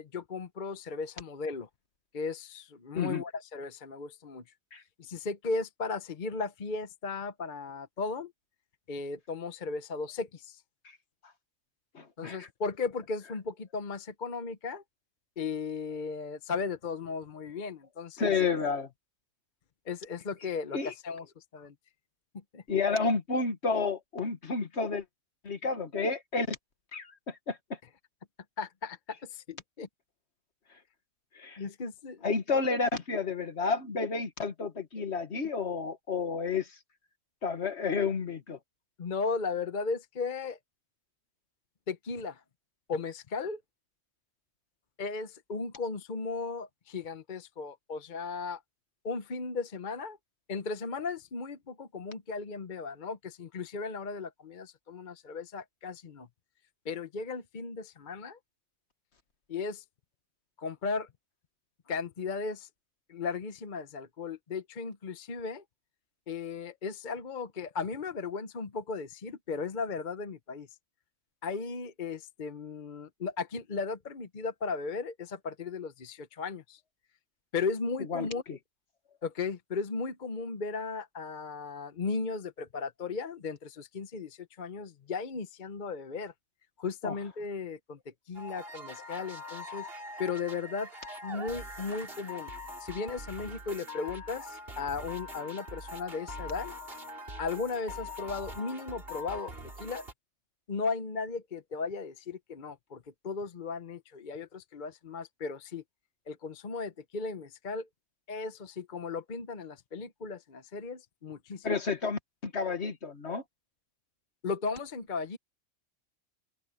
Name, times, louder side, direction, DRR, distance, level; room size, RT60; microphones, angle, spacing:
voice 1, 0.0-1.7 2.1-4.4 5.0-8.3 8.9-10.6 12.2-14.8 15.4-18.3 19.9-21.7 22.5-22.6 28.6-29.9 31.6-32.3 39.0-40.6 41.9-42.4 42.9-43.6 45.0-48.6 49.0-50.2 50.5-56.3 56.8-58.4 59.5-59.8 60.6-61.1 61.9-62.7 63.1-65.6 66.3-70.7 71.4-76.8 77.5-78.4 79.2-86.3 86.8-88.0 88.3-89.9 90.2-90.9 91.2-92.5 92.8-96.8 97.4-100.1 100.7-105.8 106.3-107.9 108.3-111.7 114.4-115.4, left 4 dB, 45° left, 1.0 m, -36 dB
voice 2, 11.9-12.5 18.2-18.9 20.7-20.9 22.7-25.0 25.4-26.6 26.9-27.6 31.4-31.6 32.2-36.7 37.4-38.6 78.1-78.6 87.0-87.2 111.6-113.4, left 4 dB, 65° left, 1.9 m, -31 dB
sound 1, 88.3-100.1, left 1 dB, 50° right, 3.6 m, -43 dB
open air
omnidirectional pair, 1.2 m